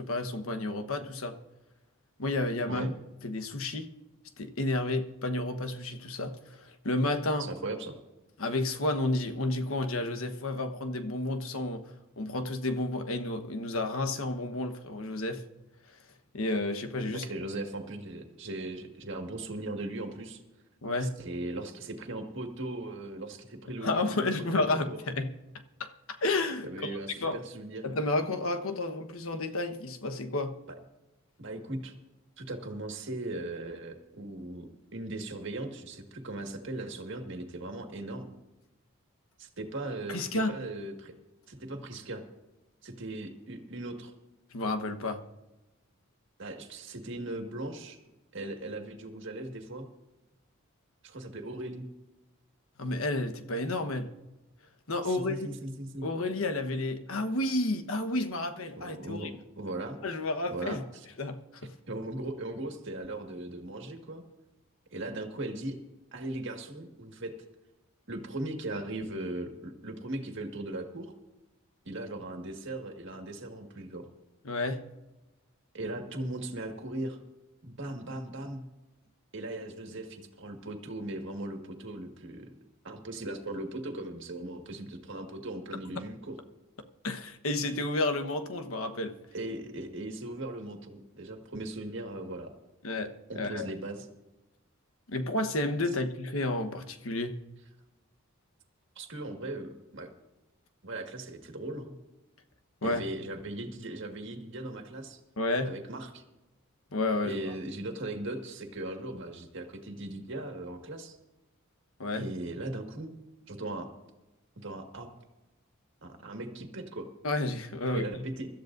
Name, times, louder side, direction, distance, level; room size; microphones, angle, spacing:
voice 1, 0.0-1.4 2.2-2.9 3.2-3.9 4.4-7.5 8.4-11.8 12.2-15.4 16.3-17.2 20.8-21.2 23.8-25.3 25.8-25.9 26.2-27.4 27.8-30.6 40.1-40.5 44.5-45.2 52.8-54.1 54.9-55.5 56.0-59.3 60.0-60.8 61.2-61.7 74.4-74.8 87.0-89.1 92.8-93.7 95.1-97.3 102.8-103.0 105.4-105.8 106.9-107.5 112.0-112.3 117.2-118.2, left 2 dB, 75° left, 1.2 m, -31 dB
voice 2, 7.4-8.0 17.2-20.4 21.0-24.3 24.5-25.0 26.6-27.8 31.4-31.9 32.4-38.3 39.4-41.1 41.5-42.2 42.8-44.1 46.4-48.0 48.3-49.9 51.0-51.8 55.0-56.1 58.8-59.3 59.6-60.0 60.5-61.1 61.9-64.2 64.9-65.8 66.1-67.3 68.1-71.1 71.9-74.1 75.7-77.2 77.6-78.6 79.3-82.5 82.8-86.4 89.3-92.5 93.3-94.1 99.0-100.1 100.8-101.9 102.8-105.2 105.6-106.2 107.2-111.2 112.1-113.1 113.5-113.9 114.6-115.1 116.0-117.1 117.9-118.5, right 2 dB, 60° right, 1.9 m, -38 dB
24.5 x 13.5 x 2.6 m
head